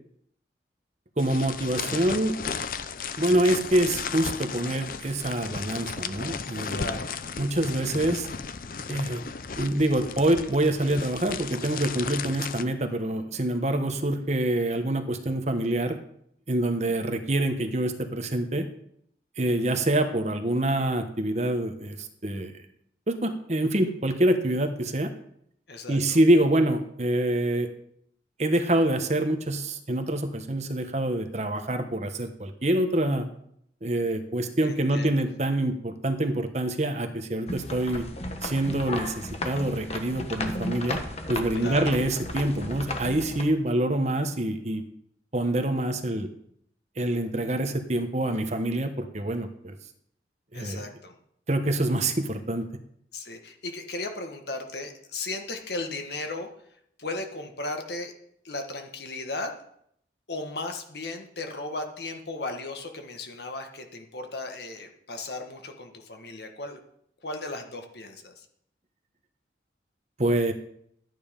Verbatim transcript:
Como motivación, bueno, es que es justo poner esa balanza, ¿no? Y, muchas veces, eh, digo, hoy voy a salir a trabajar porque tengo que cumplir con esta meta, pero sin embargo surge alguna cuestión familiar en donde requieren que yo esté presente, eh, ya sea por alguna actividad, este, pues bueno, en fin, cualquier actividad que sea. Y Exacto. sí digo, bueno, eh, he dejado de hacer muchas, en otras ocasiones he dejado de trabajar por hacer cualquier otra eh, cuestión que no tiene Entiendo. tan impor- tanta importancia a que si ahorita estoy siendo necesitado o requerido por mi familia, pues Claro. brindarle ese tiempo, ¿no? Ahí sí valoro más y, y pondero más el, el entregar ese tiempo a mi familia porque, bueno, pues eh, Exacto. creo que eso es más importante. Sí. Y que quería preguntarte, ¿sientes que el dinero puede comprarte la tranquilidad o más bien te roba tiempo valioso que mencionabas que te importa eh, pasar mucho con tu familia? ¿Cuál, cuál de las dos piensas? Pues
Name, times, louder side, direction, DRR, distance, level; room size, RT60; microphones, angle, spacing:
sound 1, 1.2-12.6, left 6 dB, 50° left, 0.6 m, -35 dB
voice 1, 1.2-2.3 3.2-7.0 7.4-8.3 8.9-9.2 9.6-16.0 16.5-18.7 19.4-22.5 23.1-25.1 25.9-27.7 28.4-33.3 33.8-38.1 38.4-41.0 41.3-44.8 45.3-46.3 47.0-49.8 50.5-50.9 51.5-52.7 70.2-70.5, right 1 dB, 40° right, 7 dB, 1.2 m, -26 dB
voice 2, 6.7-7.1 25.7-26.2 34.6-35.2 41.5-42.0 50.5-51.1 53.1-56.5 57.0-58.1 58.4-59.5 60.3-66.8 67.2-68.5, left 2 dB, 65° left, 5 dB, 1.7 m, -36 dB
sound 2, 37.5-43.4, left 1 dB, 35° left, 1.2 m, -34 dB
12.5 x 9.5 x 5.3 m, 0.70 s
head